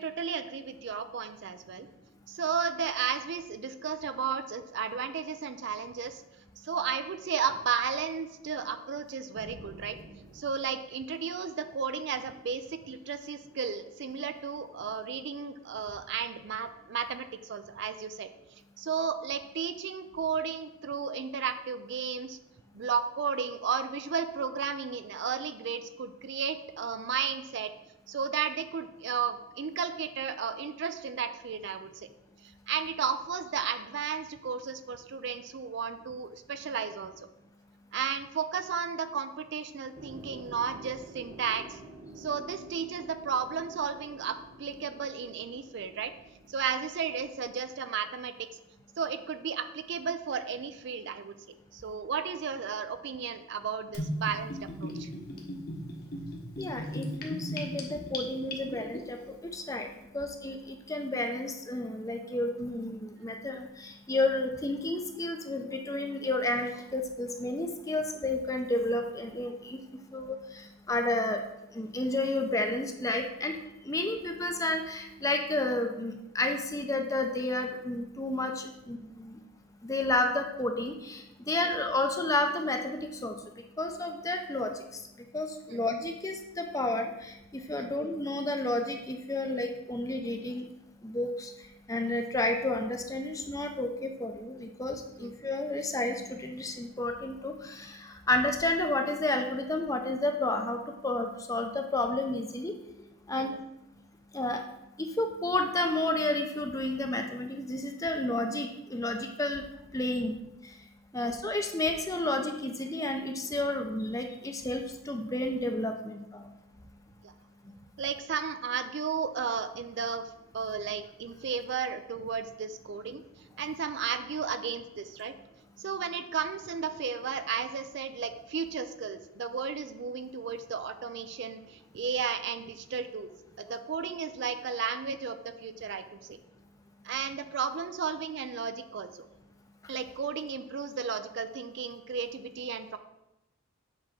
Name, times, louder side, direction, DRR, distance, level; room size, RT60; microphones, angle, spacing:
voice 1, 0.0-1.9 2.3-6.2 6.6-10.0 10.3-18.3 18.8-22.4 22.7-27.7 28.1-32.1 32.4-37.1 37.9-41.8 42.2-46.1 46.5-48.3 49.0-51.3 51.7-55.1 81.6-81.7 85.7-85.8 87.8-87.9 95.2-95.3 103.3-103.6 111.2-111.3 117.2-117.3 118.0-120.2 120.5-123.2 123.6-125.3 125.8-133.3 133.6-136.0 136.3-136.4 137.0-139.3 139.9-143.0, right 6 dB, 55° right, 11 dB, 0.4 m, -33 dB
sound 1, 9.3-11.1, right 1 dB, 85° right, 1.1 m, -50 dB
sound 2, 40.0-47.5, right 1 dB, 40° right, 1.1 m, -50 dB
Gurgling / Bathtub (filling or washing), 53.9-59.0, equal, 45° left, 1.1 m, -37 dB
voice 2, 56.6-59.9 60.1-69.8 70.1-71.4 71.7-73.6 73.8-79.4 79.8-83.4 83.8-85.0 85.3-90.6 91.0-91.5 91.9-102.7 103.3-103.6 104.3-104.6 105.0-109.6 109.9-110.3 110.6-110.7 111.1-116.5, left 2 dB, 15° left, 5 dB, 0.6 m, -31 dB
7.6 x 3.6 x 5.8 m, 0.91 s
head